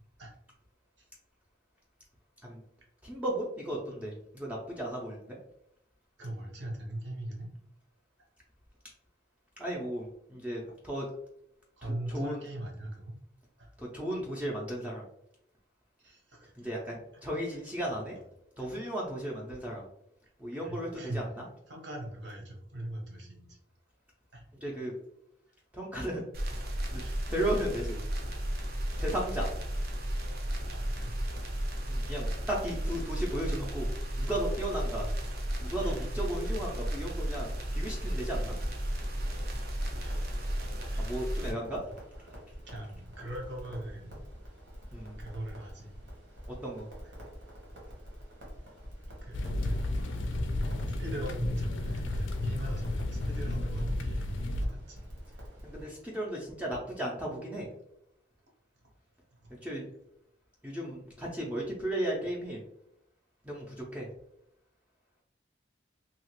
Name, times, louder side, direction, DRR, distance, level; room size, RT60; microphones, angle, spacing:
voice 1, 3.0-5.4 9.6-11.1 11.8-12.4 13.8-15.0 16.6-18.2 18.6-19.8 20.4-21.2 24.6-24.9 25.7-26.2 26.9-27.0 27.3-28.0 29.0-29.5 31.9-33.9 34.2-35.1 35.6-38.5 41.0-41.8 44.9-45.2 46.6-46.9 55.6-57.7 59.6-59.8 60.6-62.6 63.4-64.1, right 1 dB, 10° right, -4 dB, 0.4 m, -35 dB
voice 2, 6.2-7.5 11.8-13.1 13.6-13.7 16.0-16.5 17.4-17.6 17.8-18.1 18.6-18.7 20.6-21.2 21.7-23.6 24.3-24.4 27.0-27.2 30.7-31.2 32.2-32.3 35.8-36.0 37.9-38.0 40.0-40.2 40.6-41.7 42.2-42.3 42.7-44.2 45.2-45.9 47.0-47.1 49.2-50.2 50.9-54.3 54.6-55.0 59.3-59.6, right 1 dB, 70° right, -1 dB, 0.9 m, -41 dB
sound 1, 26.3-41.5, equal, 55° right, 0.5 m, -33 dB
Crackle, 38.6-55.8, equal, 85° right, 1.2 m, -47 dB
sound 2, 49.3-54.7, left 1 dB, 90° left, 0.4 m, -32 dB
2.8 x 2.3 x 2.9 m, 0.78 s
head